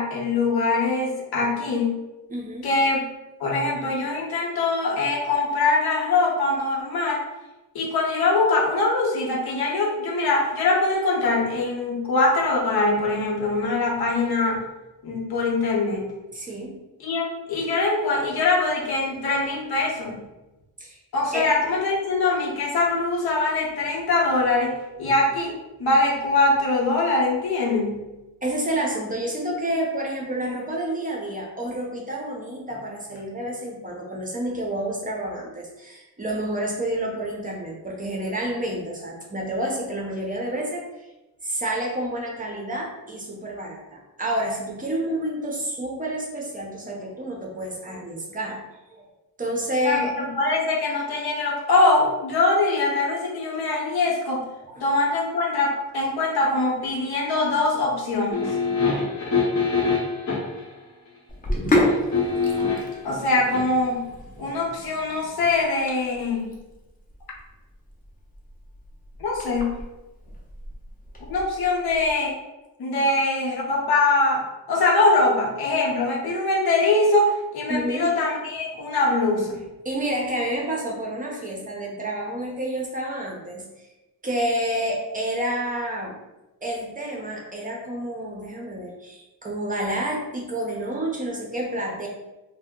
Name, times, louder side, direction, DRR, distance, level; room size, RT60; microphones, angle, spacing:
voice 1, 0.0-1.9 2.6-3.0 3.4-7.2 7.7-14.6 15.0-16.0 17.0-20.3 21.1-24.7 25.0-28.0 49.8-54.4 54.8-58.6 63.0-64.0 64.4-66.6 69.2-69.7 71.3-72.3 72.8-74.4 74.7-79.6, left 3 dB, 80° left, -2 dB, 0.9 m, -23 dB
voice 2, 2.3-2.7 16.3-16.8 20.8-21.0 21.3-21.5 28.4-40.8 41.4-48.6 48.9-49.0 49.4-50.1 54.7-54.9 77.7-78.1 79.8-83.9 84.2-86.2 86.6-92.1, right 1 dB, 25° right, -1 dB, 0.5 m, -29 dB
sound 1, 58.3-60.6 61.8-63.0 63.5-63.6, left 4 dB, 50° left, 0.8 m, -24 dB
Sink (filling or washing), 61.3-72.1, left 1 dB, 25° left, 0.5 m, -31 dB
2.7 x 2.1 x 3.5 m, 1.1 s
wide cardioid pair, 145°, 37 cm